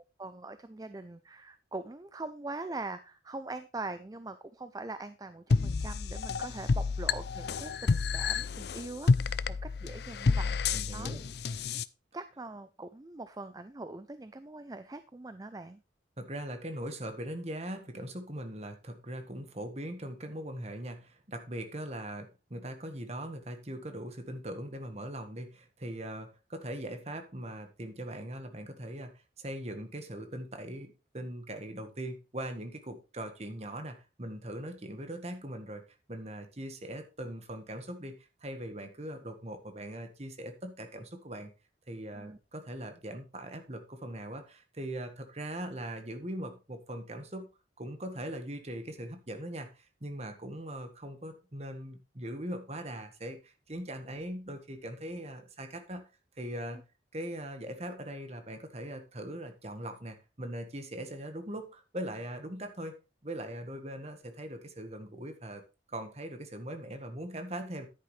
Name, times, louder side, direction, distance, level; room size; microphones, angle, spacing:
voice 1, 0.2-11.3 11.7-11.8 12.1-15.8 42.1-42.4, right 2 dB, 20° right, 0.4 m, -42 dB
sound 1, 5.5-11.9, left 4 dB, 60° left, 0.4 m, -30 dB
voice 2, 10.7-11.2 16.2-35.8 36.1-41.5 41.9-47.5 47.8-56.1 56.4-56.8 57.1-63.0 63.2-65.6 65.9-67.9, right 1 dB, 35° right, 1.4 m, -40 dB
10.5 x 9.5 x 3.2 m
head